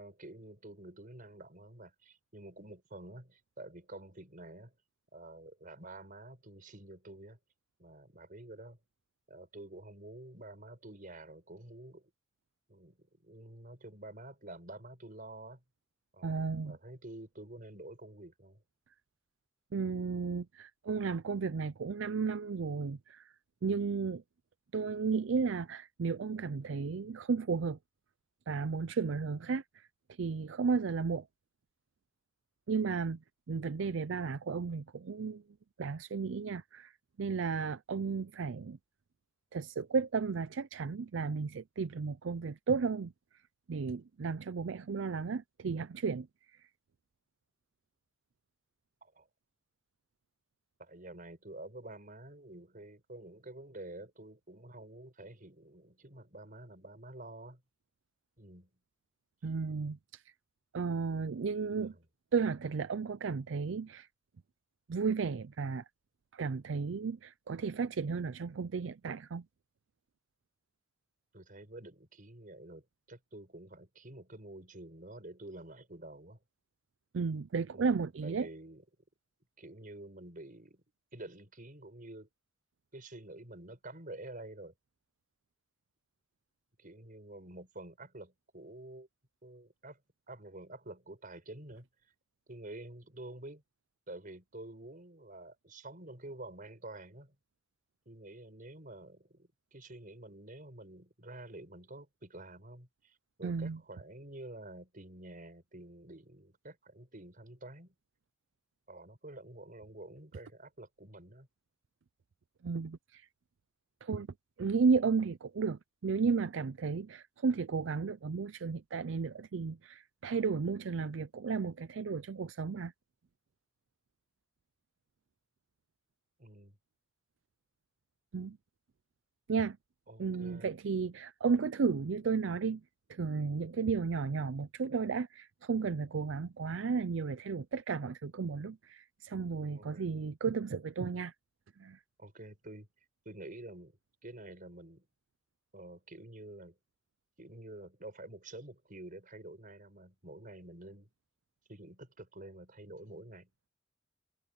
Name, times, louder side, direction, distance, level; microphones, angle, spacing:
voice 1, 0.0-4.7 5.1-7.4 7.8-8.8 9.3-12.1 12.7-15.6 16.1-18.6 49.0-49.3 50.8-57.6 58.4-58.7 61.7-62.0 71.3-76.4 77.7-78.8 79.6-80.8 81.1-82.3 82.9-84.7 86.8-89.1 89.4-90.0 90.3-92.1 92.5-93.6 94.1-97.4 98.1-107.9 108.9-111.5 126.4-126.8 130.1-130.8 139.7-140.1 142.2-142.9 143.2-145.1 145.7-146.8 147.4-151.1 151.7-153.5, right 1 dB, 45° right, 5.8 m, -49 dB
voice 2, 16.2-16.8 19.7-23.3 23.6-24.2 24.7-27.8 28.5-29.9 30.2-31.2 32.7-33.2 33.5-35.4 35.8-36.9 37.2-38.8 39.5-43.1 43.7-46.3 46.6-46.7 59.4-60.2 60.7-61.9 62.3-64.1 64.9-65.8 66.3-69.4 77.1-78.5 103.4-103.8 112.6-113.3 114.0-114.3 114.6-122.9 128.3-128.6 129.5-129.8 130.2-132.8 133.1-141.3 141.8-142.0, right 5 dB, 75° right, 0.5 m, -33 dB
head